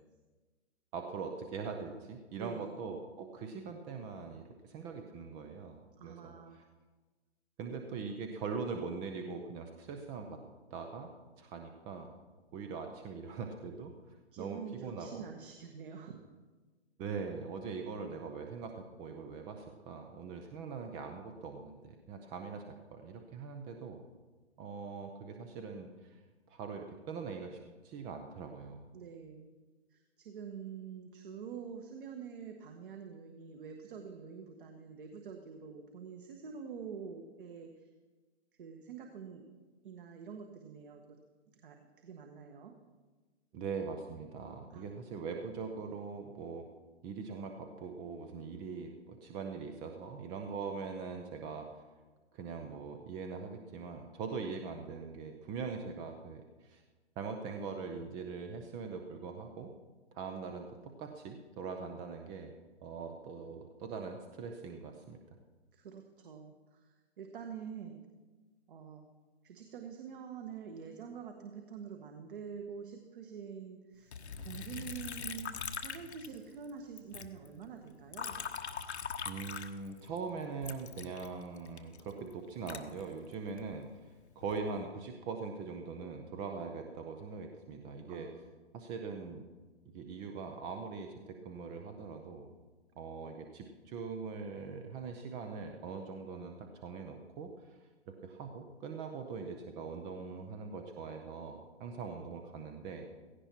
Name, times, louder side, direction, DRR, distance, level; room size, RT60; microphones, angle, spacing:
voice 1, 0.9-6.6 7.6-10.4 10.7-11.1 11.4-12.1 12.5-15.2 17.0-24.0 24.6-26.2 26.5-27.6 27.8-28.9 43.5-46.7 47.0-51.8 52.3-56.8 57.2-59.7 60.1-62.5 62.8-65.2 79.3-88.3 88.7-89.4 89.9-92.5 93.0-97.8 98.1-103.0, right 5 dB, 15° right, 5 dB, 0.5 m, -42 dB
voice 2, 2.3-2.7 6.0-6.6 14.3-16.2 28.9-29.5 29.9-37.9 38.6-39.5 39.8-41.2 41.6-42.7 44.7-44.9 65.7-68.0 68.7-69.1 69.4-74.1 74.4-78.4 88.1-88.3, right 6 dB, 50° right, 4 dB, 1.5 m, -46 dB
Liquid, 74.1-76.7 77.0-80.2 80.6-83.6 84.2-84.7, left 6 dB, 70° left, 1.3 m, -42 dB
16.0 x 15.5 x 4.5 m, 1.3 s
figure-of-eight pair, 125°, 35 cm